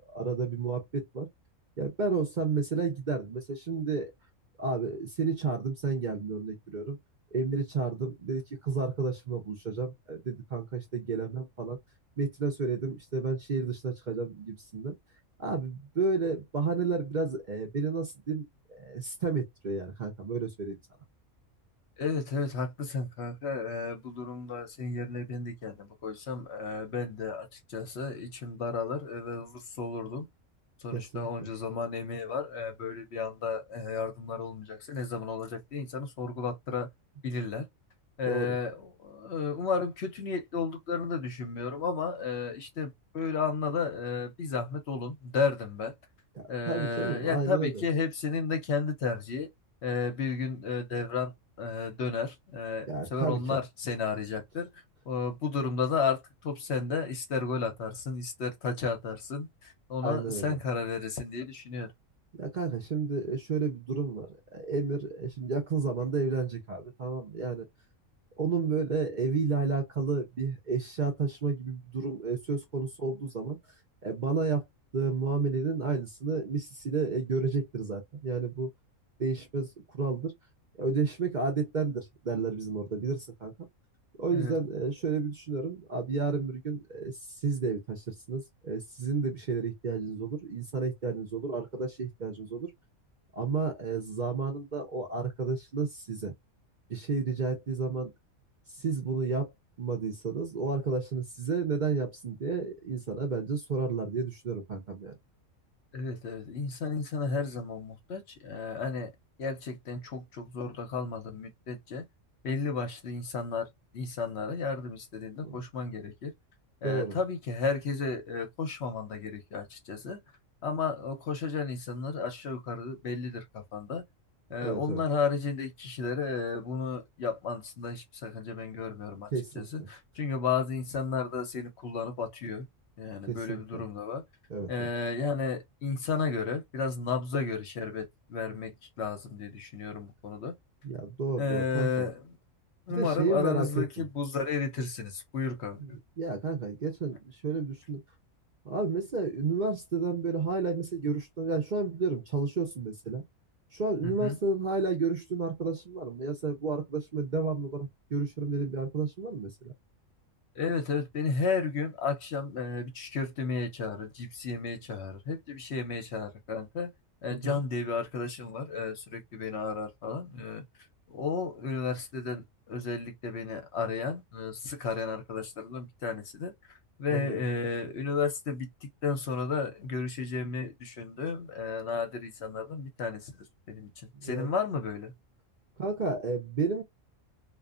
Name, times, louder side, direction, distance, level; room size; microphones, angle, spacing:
voice 1, 0.1-1.3 1.8-4.1 4.6-7.0 7.3-11.8 12.2-14.9 15.4-20.8 30.9-31.5 38.3-38.6 46.4-47.8 52.9-53.6 60.0-60.6 62.4-67.7 68.4-73.6 74.0-74.6 74.9-78.7 79.2-80.3 80.8-83.5 84.2-87.1 87.4-92.7 93.4-96.3 96.9-98.1 98.7-99.5 99.8-105.2 115.4-115.6 116.8-117.2 124.6-125.0 129.3-129.9 133.3-133.8 134.5-134.9 140.8-142.1 142.9-144.1 145.8-148.0 148.6-153.2 153.7-159.7 167.3-167.6 177.1-177.4 184.2-184.5 185.8-186.8, right 4 dB, 45° right, 0.7 m, -31 dB
voice 2, 22.0-30.3 30.8-36.9 37.2-37.7 38.2-45.9 46.5-49.5 49.8-51.3 51.6-61.9 84.3-84.5 105.9-109.1 109.4-112.0 112.4-113.7 113.9-116.3 116.8-120.2 120.6-124.0 124.5-129.3 129.5-132.7 133.0-134.2 134.7-140.5 141.4-142.4 142.9-146.0 154.0-154.4 160.6-166.9 167.2-170.6 171.1-176.5 177.0-183.3 183.7-185.1, left 5 dB, 60° left, 0.9 m, -33 dB
2.4 x 2.4 x 2.4 m
omnidirectional pair, 1.3 m